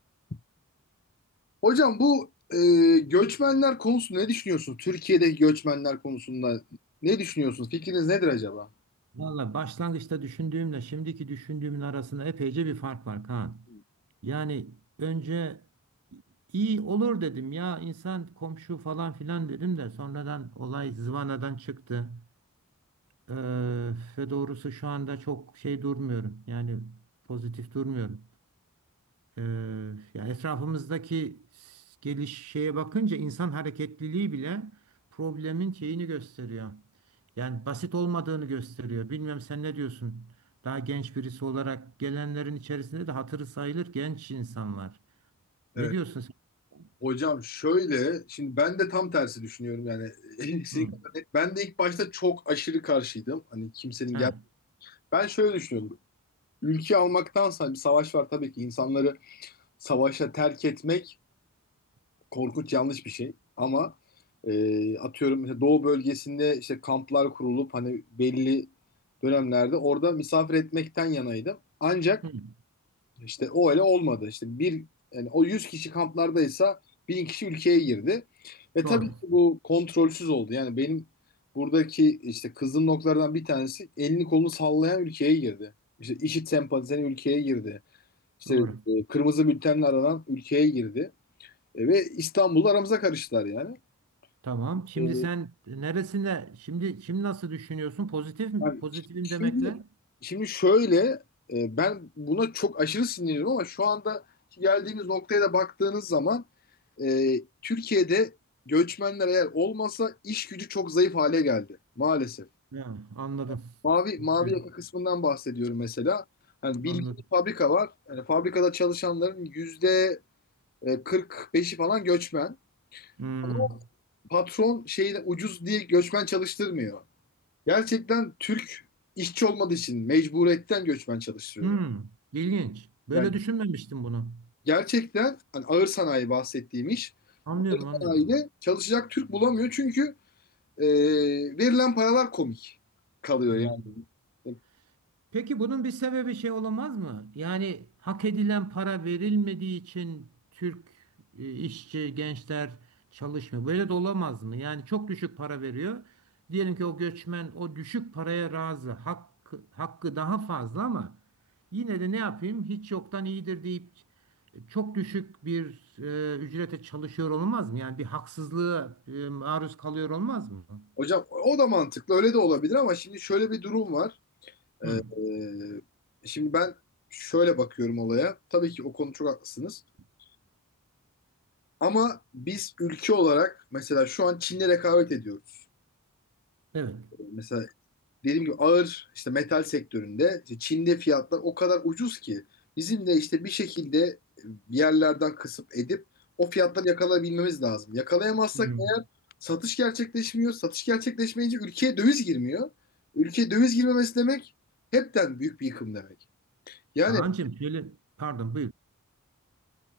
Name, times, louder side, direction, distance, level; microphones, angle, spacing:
voice 1, 1.6-6.6 7.0-8.7 45.8-45.9 47.0-50.9 51.1-54.3 54.8-56.0 56.6-59.5 59.8-61.1 62.3-63.9 64.4-68.7 69.2-72.2 73.2-74.9 75.1-76.8 77.1-81.0 81.5-85.7 86.0-87.8 88.4-91.1 91.4-91.5 91.7-93.8 95.0-95.3 98.6-98.8 99.2-99.7 100.2-101.2 101.5-104.2 104.6-106.4 107.0-108.3 108.7-111.7 112.0-112.5 113.8-116.2 116.6-117.1 117.3-120.2 120.8-122.6 122.9-123.1 123.4-123.7 124.3-127.0 127.7-128.8 129.2-131.7 133.1-133.3 134.7-137.1 138.0-140.1 140.8-142.7 143.2-144.0 144.5-144.6 171.0-174.1 174.4-174.5 174.8-175.8 176.2-176.7 177.1-179.8 181.8-185.4 187.3-187.7 188.2-192.4 192.8-194.2 194.4-196.0 196.4-199.0 199.4-202.7 203.2-204.5 204.9-206.1 206.7-207.2, left 3 dB, 40° left, 0.8 m, -26 dB
voice 2, 9.1-13.6 14.2-15.6 16.1-16.2 16.5-22.2 23.3-27.0 27.3-28.2 29.4-34.7 35.1-36.8 37.4-40.3 40.6-45.0 45.8-46.3 46.7-46.9 50.7-51.0 54.1-54.4 72.2-72.4 78.8-79.1 88.5-88.8 94.4-99.8 112.7-113.7 114.4-114.6 116.8-117.2 123.2-123.7 131.6-134.4 137.5-138.2 143.5-143.9 145.3-151.1 151.3-152.8 153.1-156.2 156.5-161.2 161.7-163.9 164.5-170.9 174.8-175.1 186.7-187.1 198.6-198.9 207.1-208.7, right 4 dB, 85° right, 0.7 m, -32 dB
head